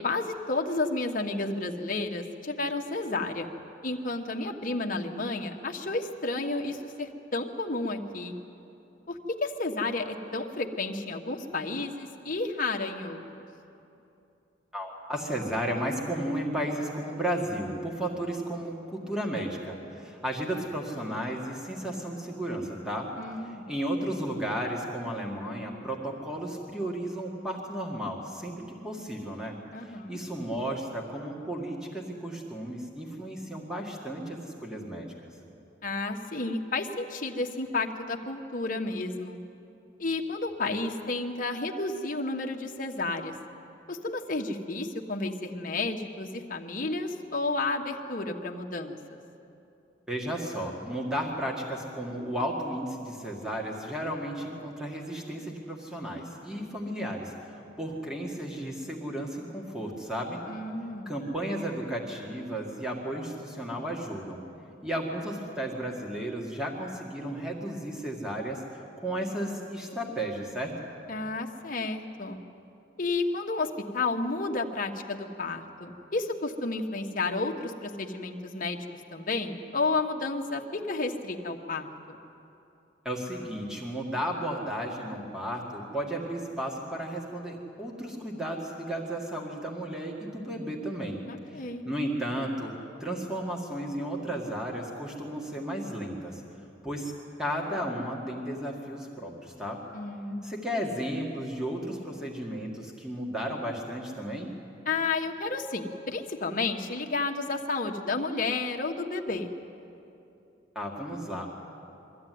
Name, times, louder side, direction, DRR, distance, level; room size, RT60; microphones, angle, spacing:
voice 1, 0.0-3.5 3.8-8.3 9.1-13.4 23.2-23.7 29.7-30.2 35.8-39.4 40.0-43.3 43.9-49.2 60.5-61.1 71.1-72.4 73.0-78.8 79.1-82.2 91.3-91.8 99.9-100.5 104.9-109.5, left 3 dB, 45° left, 2 dB, 1.3 m, -31 dB
voice 2, 14.7-23.1 23.4-29.6 29.8-35.1 50.1-60.4 61.1-64.4 64.8-68.6 69.0-70.7 83.0-91.2 91.5-92.7 93.0-96.4 96.8-97.1 97.4-99.8 100.4-104.6 110.8-111.6, right 1 dB, 5° right, -1 dB, 1.9 m, -34 dB
22.5 x 14.5 x 9.4 m, 2.8 s
head